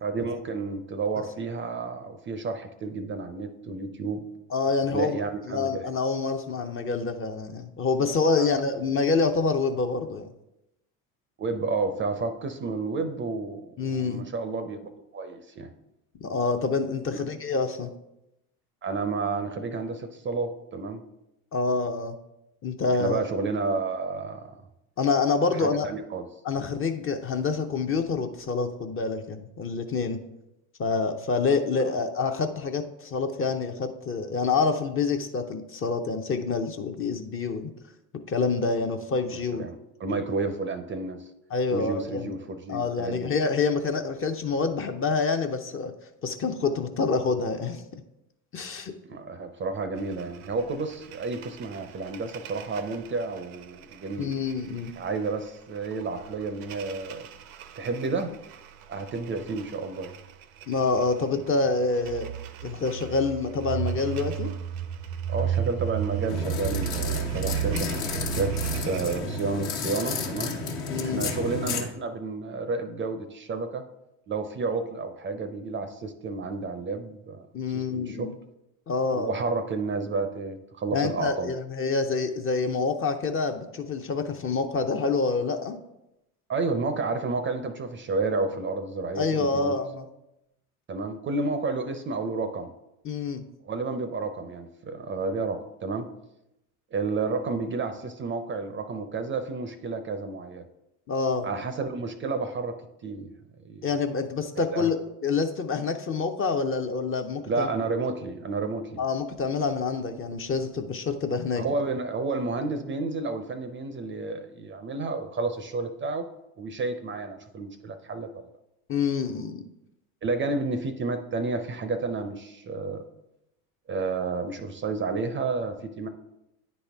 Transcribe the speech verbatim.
فدي ممكن تدور بس فيها، وفيها شرح كتير جدا على النت واليوتيوب، اه يعني تلاقي هو يعني فيها آه انا مجالات. اول مره اسمع عن المجال ده فعلا يعني. هو بس هو يعني مجال يعتبر ويب برضه يعني. ويب، اه فيها فيها قسم الويب و- وما امم. شاء الله بيقبضوا كويس يعني. اه طب انت أنت خريج ايه اصلا؟ انا ما انا خريج هندسه اتصالات، تمام. اه آه. انت احنا بقى شغلنا انا انا برضو حاجه تانية انا خالص. انا خريج هندسه كمبيوتر واتصالات، خد بالك يعني الاثنين. ف فليه ليه اخدت حاجات اتصالات يعني، اخدت يعني اعرف البيزكس بتاعت الاتصالات يعني سيجنالز ودي اس بي والكلام ده يعني، و5 يا جي. سلام، الميكروويف والانتنس، تو جي ايوه و3 جي يعني. و4 جي اه والحاجات يعني دي. هي هي ما كان- ما كانتش مواد بحبها يعني، بس بس كان كنت بضطر اخدها يعني. آه، بصراحه جميله يعني. هو بص، اي قسم في الهندسه بصراحه ممتع وجميل. أمم. عايزه بس ايه العقليه ان هي تحب ده، هتبدع فيه ان شاء الله يعني. ما آه، طب انت آه، انت شغال تبع المجال دلوقتي؟ اه شغال تبع المجال، شغال تبع شركة من شركات آه، صيانة صيانة تمام. احنا أمم. شغلنا ان احنا بنراقب جودة الشبكة، لو في عطل او حاجة بيجي لي على السيستم عندي على اللاب، آه، سيستم أمم. الشغل، اه وبحرك الناس بقى ت- تخلص يعني انت الاعطال. يعني هي زي زي مواقع كده، بتشوف الشبكة في الموقع ده حلوة ولا لأ؟ ايوه المواقع، عارف المواقع اللي انت بتشوفها في الشوارع وفي الارض الزراعية وفي ايوه البيوت، اه. تمام. كل موقع له اسم او له رقم، امم. غالبا بيبقى رقم يعني، في غالبية رقم، تمام. الرقم بيجي لي على السيستم، موقع الرقم كذا في مشكلة كذا معينة، على اه حسب المشكله بحرك التيم يعني. يعني ب- انت بس انت كل يحلها. لازم تبقى هناك في الموقع، ولا ولا ممكن لا انا تعمل؟ ريموتلي، انا ريموتلي. اه ممكن تعملها من عندك يعني، مش لازم تبقى الشرط تبقى هناك هو يعني. بن- هو المهندس بينزل او الفني بينزل ي- يعملها وخلص الشغل بتاعه، وبيشيك معانا نشوف المشكله اتحلت ولا لا. امم. الى جانب ان في تيمات تانية، في حاجات انا مش آه، مش اورسايز عليها، في تيمات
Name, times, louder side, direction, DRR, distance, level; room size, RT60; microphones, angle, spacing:
voice 1, 0.0-4.3 4.9-5.9 8.3-8.5 11.4-14.8 15.1-15.7 17.1-17.2 18.8-21.0 23.0-24.6 25.5-26.2 31.8-31.9 39.3-41.3 41.7-43.3 49.0-54.3 55.0-57.3 57.8-58.3 58.9-60.2 65.3-70.6 71.0-73.8 74.3-77.5 77.7-78.3 79.1-81.5 86.5-89.7 90.9-92.7 93.6-96.1 96.9-100.7 101.4-102.8 103.0-103.3 103.6-103.9 104.7-104.9 107.5-109.0 111.6-116.3 116.6-118.4 120.2-123.0 123.9-126.1, right 3 dB, 30° right, 9 dB, 0.5 m, -31 dB
voice 2, 4.5-5.2 5.5-10.3 13.8-14.2 16.2-17.9 21.5-22.2 22.6-23.2 25.0-25.9 26.4-30.2 30.8-37.7 38.3-39.6 40.1-40.2 41.5-42.3 42.7-45.9 46.2-47.8 48.5-48.9 54.2-54.9 60.7-62.3 62.6-64.5 70.9-71.3 77.5-78.3 78.9-79.3 80.9-85.8 89.2-90.0 93.0-93.4 101.1-101.5 103.8-107.7 109.0-111.6 118.9-119.6, left 4 dB, 30° left, 6 dB, 0.6 m, -27 dB
sound 1, 50.0-69.2, right 10 dB, 85° right, 0.7 m, -35 dB
sound 2, 66.3-71.8, left 4 dB, 65° left, 1.2 m, -32 dB
9.6 x 4.2 x 3.4 m, 0.88 s
supercardioid pair, 90°, 43 cm